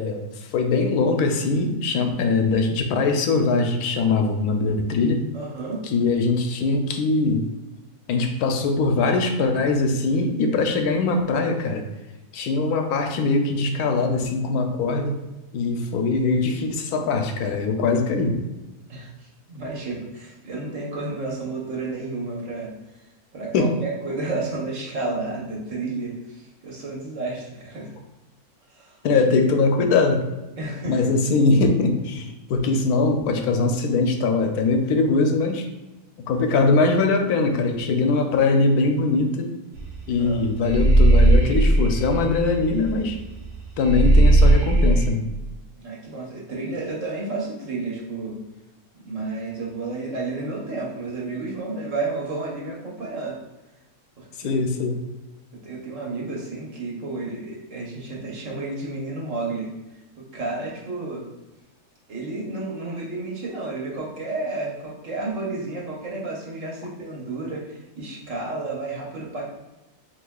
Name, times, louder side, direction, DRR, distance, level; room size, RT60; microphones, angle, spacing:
voice 1, 0.0-5.2 5.9-7.4 8.1-11.8 12.3-15.2 15.5-18.3 23.5-23.7 29.0-30.2 30.9-35.7 36.3-39.5 40.1-43.2 43.8-45.2 54.4-55.0, left 3 dB, 85° left, 4 dB, 1.1 m, -21 dB
voice 2, 5.3-5.8 18.9-22.7 23.3-27.9 28.7-28.9 30.6-31.1 40.1-40.5 45.4-48.4 49.0-53.4 54.2-54.6 55.5-59.7 60.2-61.2 62.1-69.4, right 3 dB, 55° right, -3 dB, 1.4 m, -31 dB
sound 1, 39.8-40.0 40.2-43.1 43.4-43.5 43.8-45.1, right 1 dB, 75° right, 1.5 m, -16 dB
7.6 x 2.9 x 2.3 m, 1.0 s
omnidirectional pair, 1.6 m